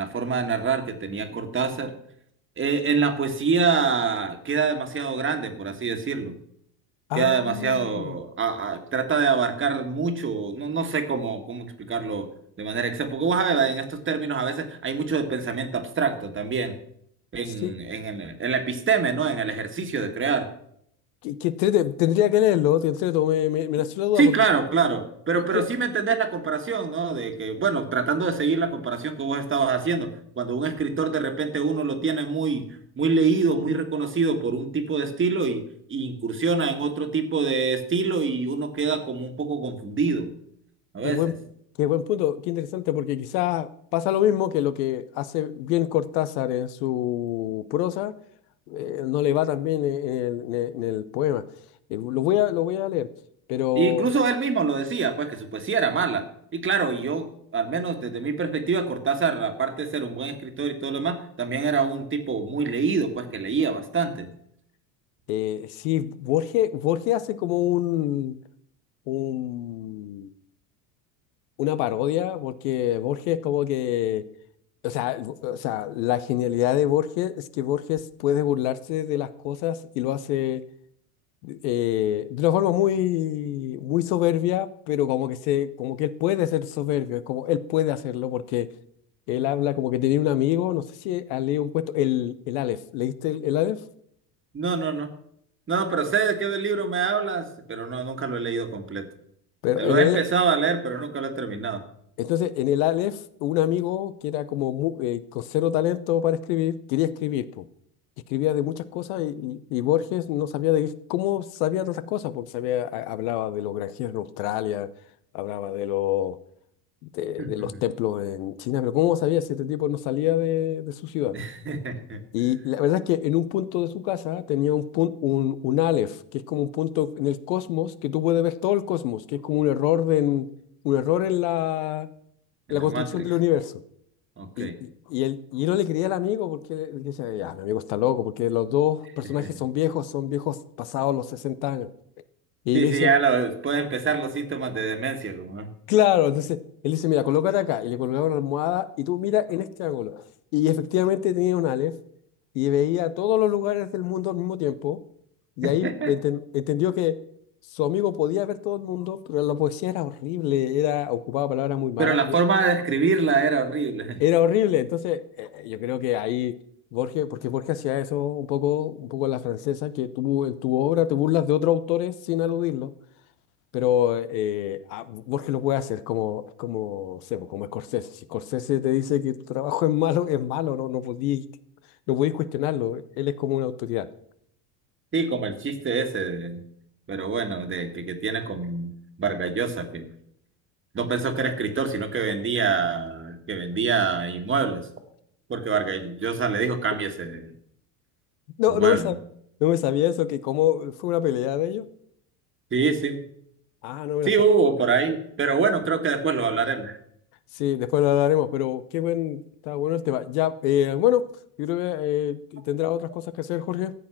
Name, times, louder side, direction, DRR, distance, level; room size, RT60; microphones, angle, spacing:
voice 1, 0.0-1.9 2.6-6.3 7.1-12.3 12.6-16.7 17.3-20.5 24.2-32.6 32.9-35.6 35.9-40.3 40.9-41.2 53.7-56.3 56.5-57.3 57.5-64.3 94.5-95.1 95.7-99.1 99.8-101.8 117.4-117.8 121.3-122.2 132.7-133.3 134.4-134.8 139.4-139.5 142.7-145.7 155.6-156.1 162.0-164.2 185.1-186.6 187.1-188.9 189.2-190.1 190.9-194.9 195.5-197.4 198.7-199.2 202.7-203.2 204.2-207.0, right 5 dB, 25° right, 7 dB, 1.8 m, -25 dB
voice 2, 7.1-8.2 17.6-17.7 21.2-24.3 25.5-25.6 33.6-33.8 41.0-41.3 41.8-48.1 48.7-51.4 51.9-53.1 53.5-54.1 65.3-68.4 69.1-70.3 71.6-74.2 74.8-80.6 81.4-88.7 89.3-93.8 99.6-100.2 102.2-107.7 108.3-114.9 115.3-116.4 117.0-121.4 122.3-130.5 130.8-132.1 132.7-133.7 134.6-141.9 142.7-143.1 145.9-150.2 150.5-151.9 152.5-155.0 155.6-157.2 157.7-162.4 164.2-166.6 166.9-172.9 173.7-181.4 182.1-184.1 198.6-199.2 199.6-201.9 203.8-204.3 207.5-211.2 211.6-213.9, left 12 dB, 75° left, 15 dB, 0.8 m, -25 dB
13.5 x 7.6 x 5.9 m, 0.69 s
supercardioid pair, 100°, 46 cm